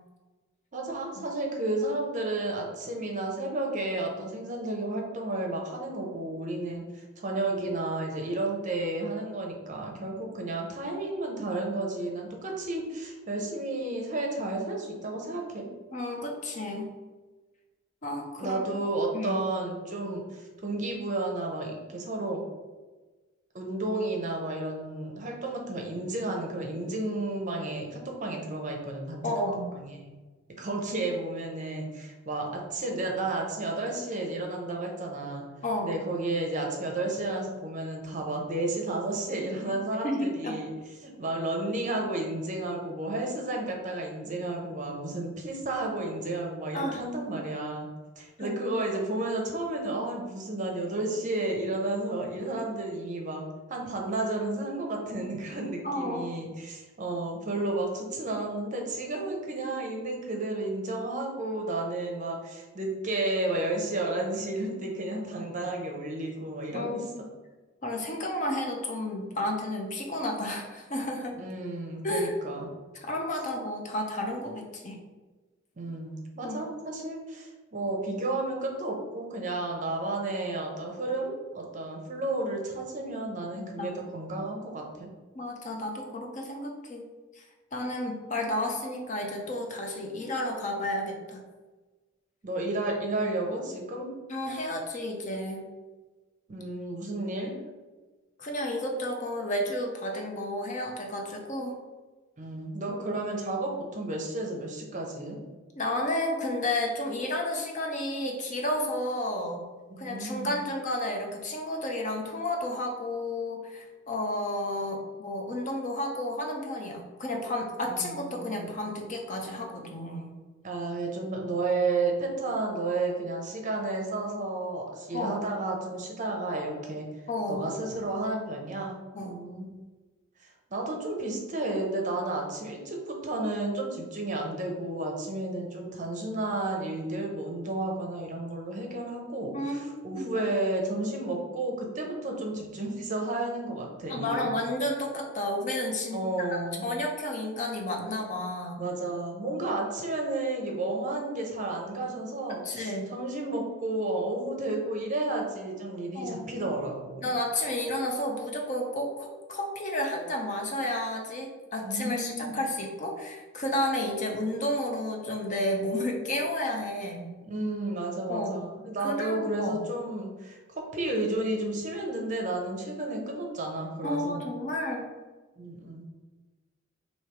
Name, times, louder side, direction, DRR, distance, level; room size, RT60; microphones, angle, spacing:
voice 1, 0.7-15.7 18.4-22.4 23.5-29.3 29.7-30.1 30.6-35.5 35.8-40.7 41.0-47.9 48.2-67.3 71.4-72.7 75.8-85.1 92.4-94.1 96.5-97.5 102.4-105.4 109.9-110.6 117.9-118.8 120.6-127.1 127.5-129.7 130.4-144.5 146.1-146.8 148.8-157.2 161.8-162.7 167.5-174.4 175.6-176.1, right 2 dB, 40° right, 1 dB, 0.7 m, -32 dB
voice 2, 15.9-16.9 18.0-18.7 19.1-19.4 29.2-29.7 35.6-35.9 40.0-40.6 46.7-47.0 48.4-48.6 55.8-56.3 66.7-67.2 67.8-71.4 72.0-72.3 73.0-75.0 76.4-76.6 83.5-83.9 85.4-87.0 87.4-87.5 87.7-91.4 94.3-95.6 98.4-101.7 102.9-103.0 105.7-109.6 110.0-120.3 125.1-125.4 127.3-127.7 129.1-129.4 139.5-140.4 144.1-146.2 146.5-148.8 152.6-153.1 156.1-156.5 157.2-167.3 168.3-168.6 169.0-169.8 174.0-175.1, left 1 dB, 40° left, 2 dB, 0.6 m, -32 dB
3.2 x 2.8 x 4.4 m, 1.2 s
head